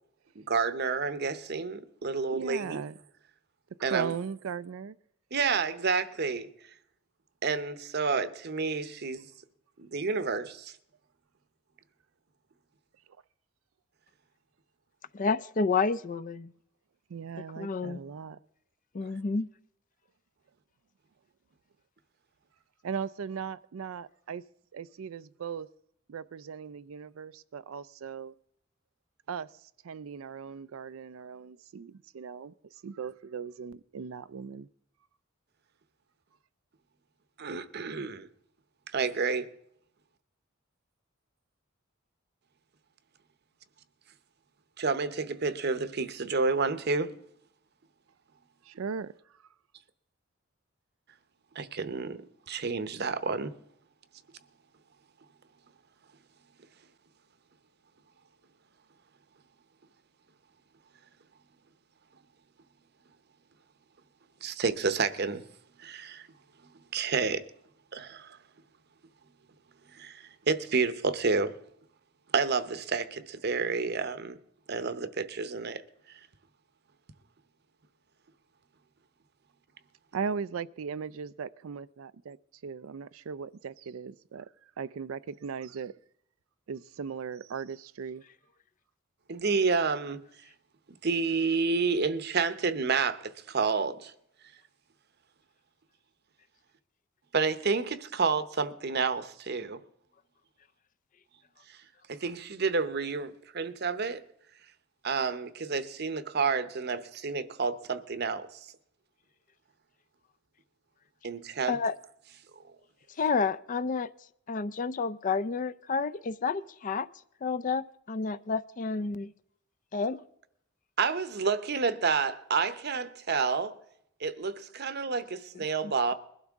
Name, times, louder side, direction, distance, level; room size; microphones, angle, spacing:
voice 1, 0.4-2.8 3.8-4.1 5.3-6.5 7.4-9.3 9.8-10.7 37.4-38.3 38.9-39.5 44.8-47.1 51.5-52.2 52.5-53.5 64.4-65.4 65.8-66.3 66.9-67.4 67.9-68.4 69.9-71.5 72.3-74.4 74.7-75.8 89.3-90.2 91.0-94.1 97.3-99.8 101.7-101.8 102.1-104.2 105.0-108.7 111.2-111.8 121.0-123.7 124.2-126.1, right 4 dB, 50° right, 0.8 m, -29 dB
voice 2, 2.3-3.0 3.8-5.0 17.1-18.4 22.8-24.4 24.7-25.7 26.1-28.3 29.3-29.5 29.8-34.7 48.6-49.4 80.1-82.4 82.6-85.9 86.7-88.2, right 6 dB, 80° right, 0.4 m, -38 dB
voice 3, 15.1-16.5 17.6-18.0 18.9-19.5 111.7-112.0 113.2-114.1 114.5-117.1 117.4-119.3 119.9-120.2, left 4 dB, 40° left, 0.4 m, -30 dB
21.0 x 12.0 x 3.6 m
head